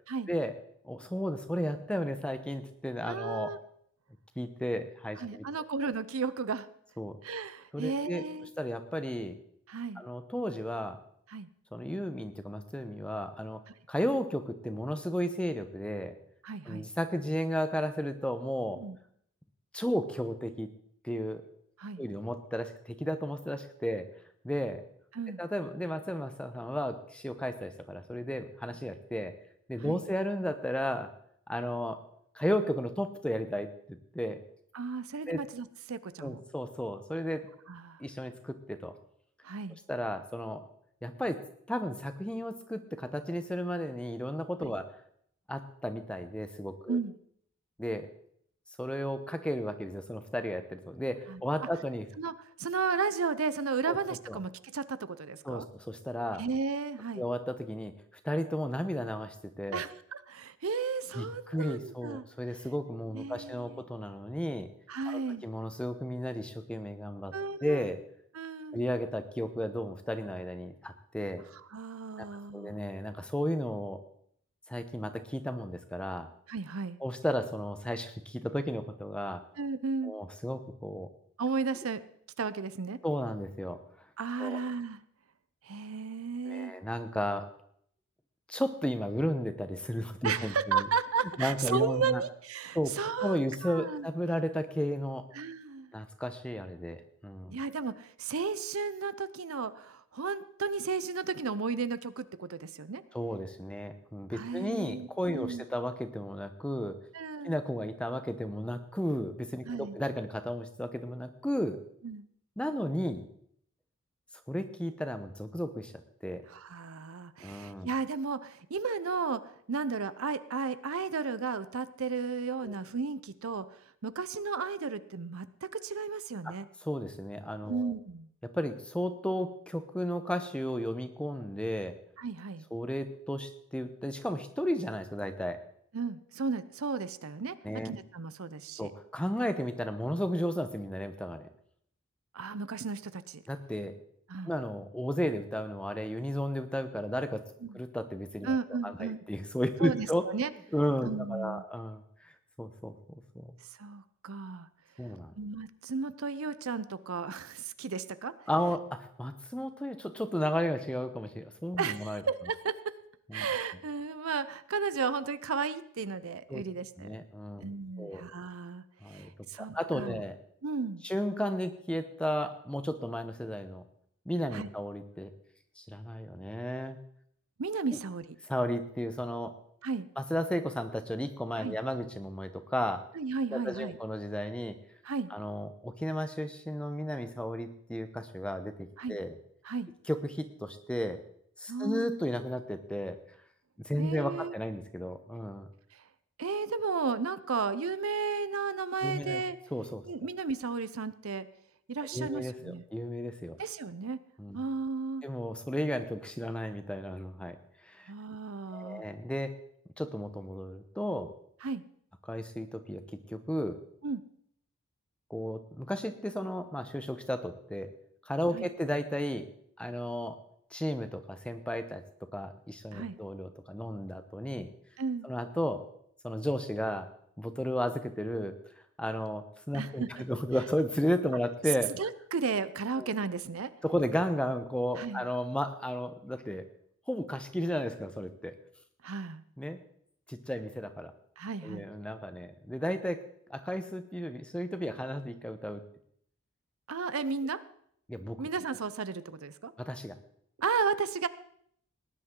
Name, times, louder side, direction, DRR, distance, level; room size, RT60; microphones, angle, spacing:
voice 1, 0.8-3.5 4.4-5.5 7.0-7.2 7.7-8.2 8.6-9.4 10.0-11.0 11.7-13.6 13.9-16.1 16.7-18.8 19.7-20.7 21.0-21.4 22.0-24.1 24.4-24.8 25.4-29.3 29.7-31.1 31.5-32.0 32.3-34.4 35.3-35.4 36.2-37.5 38.0-38.9 39.9-40.7 41.0-41.4 41.7-44.9 45.5-47.0 47.8-48.1 48.8-52.1 53.9-54.0 54.3-54.4 55.4-56.4 57.1-57.9 58.2-59.8 61.2-64.7 65.1-67.3 67.6-68.0 68.7-71.4 72.2-72.3 72.5-74.0 74.7-76.3 77.0-79.4 80.0-81.1 83.0-83.8 84.4-84.6 86.5-87.5 88.5-90.9 91.4-92.2 92.7-92.9 93.2-95.3 95.9-97.5 103.1-107.0 107.4-111.8 112.6-113.3 114.5-115.9 116.2-116.4 117.4-117.9 122.6-122.7 126.4-126.5 126.8-127.9 128.5-131.9 132.7-135.6 137.6-137.9 138.8-141.5 143.5-143.9 144.5-147.4 147.7-148.5 148.8-150.2 150.7-152.3 152.6-153.5 155.0-155.3 158.5-162.2 163.3-163.5 166.5-166.6 167.0-167.6 168.0-168.2 169.0-169.3 169.6-170.4 171.0-173.8 174.3-175.3 175.8-177.0 177.9-178.0 178.5-179.5 180.2-183.1 183.5-184.8 185.3-189.4 190.1-191.2 191.6-193.2 193.8-195.7 199.0-199.4 199.7-200.0 202.1-203.6 204.4-204.6 205.2-207.6 207.9-208.1 208.7-209.6 210.0-211.3 212.3-213.0 213.3-213.8 215.3-217.9 218.2-219.5 219.8-220.4 220.7-222.0 222.3-224.7 225.2-225.8 226.2-227.1 227.4-228.6 229.0-231.9 233.0-233.1 233.8-236.6 237.1-238.5 239.6-239.8 240.3-241.1 241.6-243.2 243.5-245.8 248.1-248.4 249.8-250.2, equal, 5° left, 9 dB, 0.9 m, -34 dB
voice 2, 3.1-3.6 5.2-6.7 7.2-8.5 9.7-10.0 11.3-11.5 16.4-16.9 18.8-19.0 21.8-22.0 25.1-25.4 29.8-30.0 34.7-36.4 37.7-38.0 39.4-39.8 46.9-47.1 51.3-51.7 52.2-52.3 52.6-55.7 56.4-57.2 59.7-62.2 63.1-63.8 64.9-65.4 67.3-67.9 68.3-68.8 71.7-72.8 76.5-77.0 79.6-80.1 81.4-82.0 82.4-83.0 84.2-85.0 85.6-86.7 90.2-94.1 95.3-95.9 97.5-103.0 104.3-105.6 107.1-107.6 109.7-110.0 112.0-112.2 116.5-123.7 124.0-126.7 127.7-128.3 132.2-132.6 135.9-137.6 137.8-138.9 142.3-143.4 144.3-144.5 147.6-147.8 148.4-149.2 149.8-150.5 151.0-151.6 153.8-154.7 155.4-158.3 161.8-162.9 163.3-167.1 167.6-170.2 170.6-171.0 174.5-174.7 177.6-178.4 179.8-180.1 181.6-181.8 183.1-184.0 185.0-185.3 189.0-189.2 189.6-189.9 191.7-192.1 194.0-194.5 195.9-196.0 196.4-199.6 200.1-201.5 201.9-202.8 203.6-204.2 204.5-205.3 208.1-209.0 211.6-211.8 214.0-214.2 218.5-218.7 222.9-223.2 225.0-225.3 229.7-230.1 231.9-233.7 235.0-235.2 239.0-239.4 241.4-241.9 246.9-247.6 248.4-249.7 250.6-251.3, right 5 dB, 75° right, 15 dB, 0.6 m, -34 dB
18.5 x 11.0 x 3.8 m, 0.66 s
head